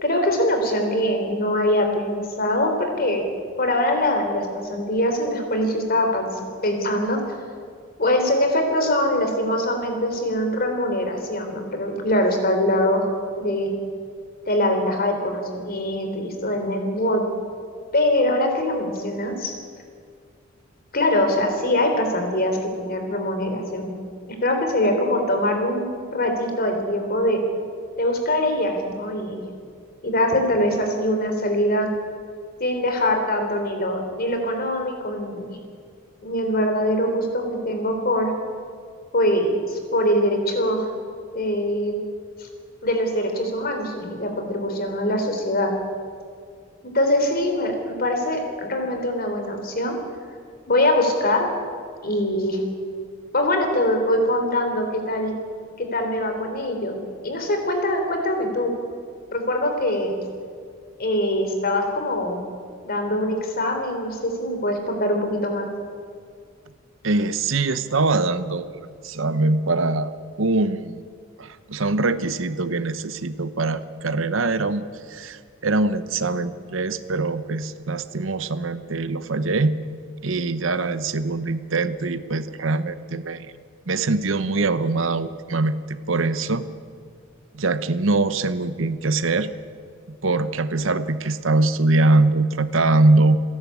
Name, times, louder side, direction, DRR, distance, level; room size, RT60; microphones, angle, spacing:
voice 1, 0.0-3.2 3.6-6.3 6.6-7.2 8.0-13.1 13.4-13.7 14.5-17.2 17.9-19.5 20.9-23.9 24.4-27.4 28.0-29.4 30.0-31.9 32.6-35.5 36.2-38.3 39.1-40.9 41.3-42.0 42.4-42.5 42.8-45.7 46.8-50.0 50.7-51.5 52.0-52.6 53.3-55.3 55.8-57.0 57.2-58.7 59.3-60.1 61.0-62.4 62.8-65.7, left 1 dB, 50° left, 4 dB, 3.7 m, -23 dB
voice 2, 67.0-70.1 70.4-71.0 71.4-79.8 80.2-83.5 83.9-86.6 87.5-89.5 90.2-93.4, right 2 dB, 70° right, 13 dB, 0.9 m, -23 dB
28.0 x 11.0 x 8.5 m, 2.1 s
head